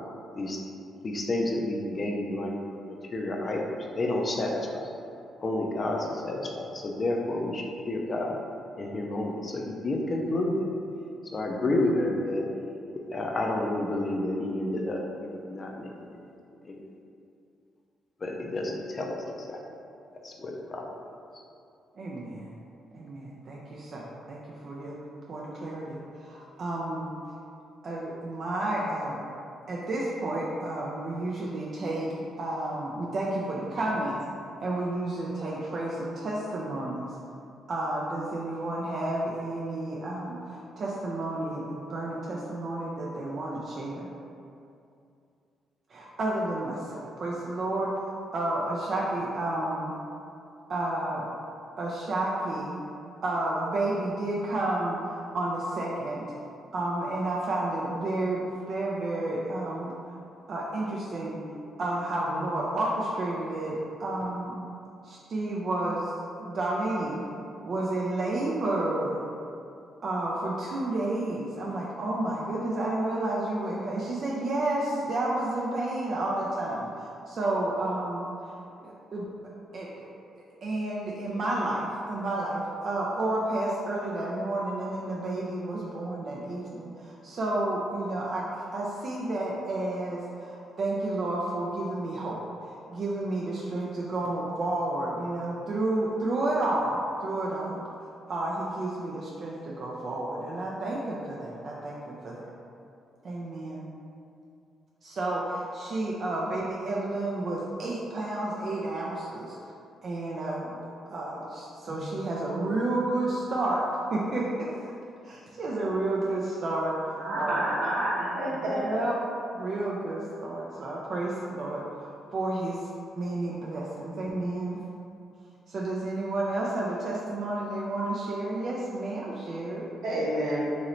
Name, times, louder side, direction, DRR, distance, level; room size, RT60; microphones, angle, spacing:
voice 1, 1.0-4.9 5.4-8.4 8.8-10.6 11.2-12.5 13.1-16.3 16.6-16.8 18.2-19.6 20.2-20.9, left 1 dB, 40° left, 0 dB, 0.4 m, -30 dB
voice 2, 22.0-22.5 22.9-25.0 25.3-27.1 27.8-29.2 29.7-32.1 32.4-34.2 34.6-37.1 37.7-44.1 45.9-47.9 48.3-49.9 50.7-51.3 51.8-52.8 53.2-56.3 56.7-60.1 60.5-61.4 61.8-64.6 65.0-67.3 67.6-69.2 70.0-79.3 79.7-80.0 80.6-88.5 88.7-92.4 92.9-97.8 98.3-102.5 103.2-103.9 105.0-109.6 110.0-110.7 111.1-114.7 115.2-117.5 118.5-119.1 119.5-122.8 123.1-124.8 125.7-129.9, right 2 dB, 50° right, -4 dB, 0.4 m, -31 dB
voice 3, 117.1-119.0 130.0-130.6, right 1 dB, 75° right, -6 dB, 0.8 m, -28 dB
3.0 x 2.9 x 2.5 m, 2.5 s
cardioid pair, 90°, 0 cm